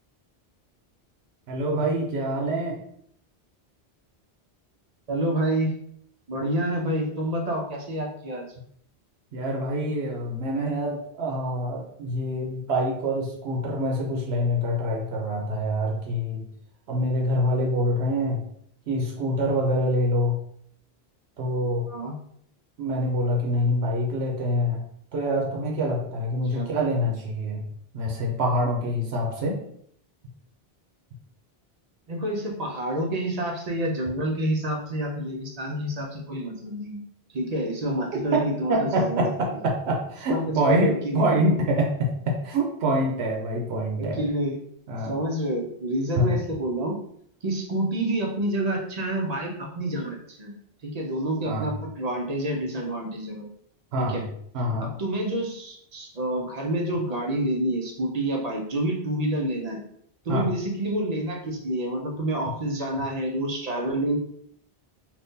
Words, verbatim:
Hello भाई, क्या हाल है। हेलो भाई। बढ़िया है भाई, तुम बताओ कैसे याद किया आज। यार भाई अ, मैंने यार अ, ये बाइक और स्कूटर में से कुछ लेने का ट्राई कर रहा था यार कि अब मेरे घर वाले बोल रहे हैं कि स्कूटर वगैरह ले लो। तो हाँ। मैंने बोला कि नहीं, बाइक लेते हैं। तो यार तुम्हें क्या लगता है कि मुझे अच्छा। क्या लेना चाहिए वैसे पहाड़ों के हिसाब से। देखो, इसे पहाड़ों के हिसाब से या जंगल के हिसाब से या फिर रेगिस्तान के हिसाब से कोई मतलब नहीं है। ठीक है, इसमें मतलब है कि तुम्हारा जरूरत क्या है। समझ रहे हो पॉइंट कि नहीं। पॉइंट है। पॉइंट है भाई, है पॉइंट है। कि नहीं। हाँ। समझ रहे हो, रीजन मैं हाँ। इसलिए बोल रहा हूँ कि स्कूटी भी अपनी जगह अच्छा है, बाइक अपनी जगह अच्छा है। ठीक है, दोनों के अपना हाँ। अपना एडवांटेज है, डिसएडवांटेज है भाई। ठीक है। हाँ। हाँ। अब हाँ। तुम्हें जो स- स- अ, घर में जो गाड़ी लेनी है, स्कूटी या बाइक, जो भी टू व्हीलर लेना है, तुम्हें हाँ। बेसिकली वो लेना किस लिए है? मतलब तुम्हें ऑफिस जाना है, रोज ट्रैवलिंग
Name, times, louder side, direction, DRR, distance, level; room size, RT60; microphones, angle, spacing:
voice 1, 1.5-2.8 9.3-16.5 16.9-18.4 18.9-20.4 21.4-21.9 22.8-24.8 25.1-27.6 27.9-29.6 38.3-44.2 44.9-45.1 46.1-46.4 51.5-51.7 53.9-54.2 54.5-54.9 60.3-60.5, equal, 85° right, 0 dB, 0.9 m, -25 dB
voice 2, 5.1-5.7 6.3-8.5 21.9-22.2 26.5-26.7 32.1-37.0 37.3-39.7 40.3-41.4 44.0-44.6 45.1-46.9 47.4-50.5 50.8-53.5 54.0-54.2 54.8-59.8 60.3-64.2, right 1 dB, 45° right, 0 dB, 0.6 m, -28 dB
2.7 x 2.5 x 3.5 m, 0.67 s
omnidirectional pair, 1.0 m